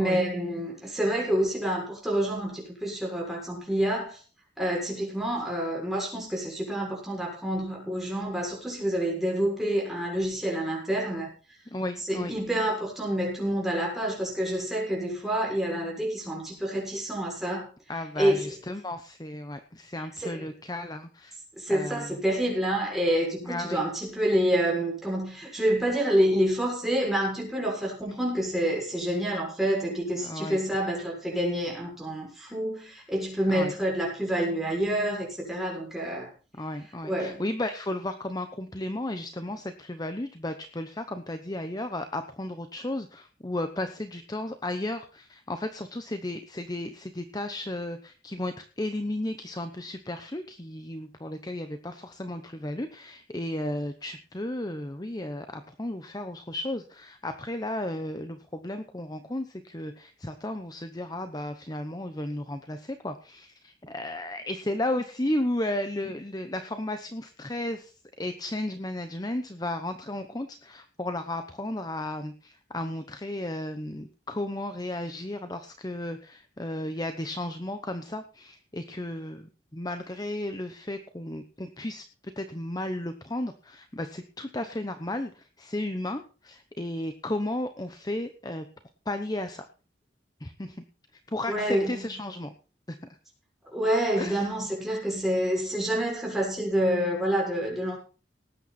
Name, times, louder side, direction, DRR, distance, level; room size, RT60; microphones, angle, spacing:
voice 1, 0.0-4.2 4.6-11.3 12.0-17.7 18.1-18.5 20.2-20.5 21.6-36.3 37.0-37.4 91.5-92.1 93.7-98.0, right 1 dB, ahead, -2 dB, 6.5 m, -28 dB
voice 2, 11.7-12.3 17.9-21.4 21.7-22.2 23.4-23.8 30.2-30.6 33.5-33.7 36.6-88.6 89.1-89.6 90.4-90.8 91.3-92.5 92.9-93.0 94.2-94.5, left 1 dB, 20° left, 8 dB, 0.9 m, -34 dB
18.5 x 9.1 x 4.3 m, 0.36 s
head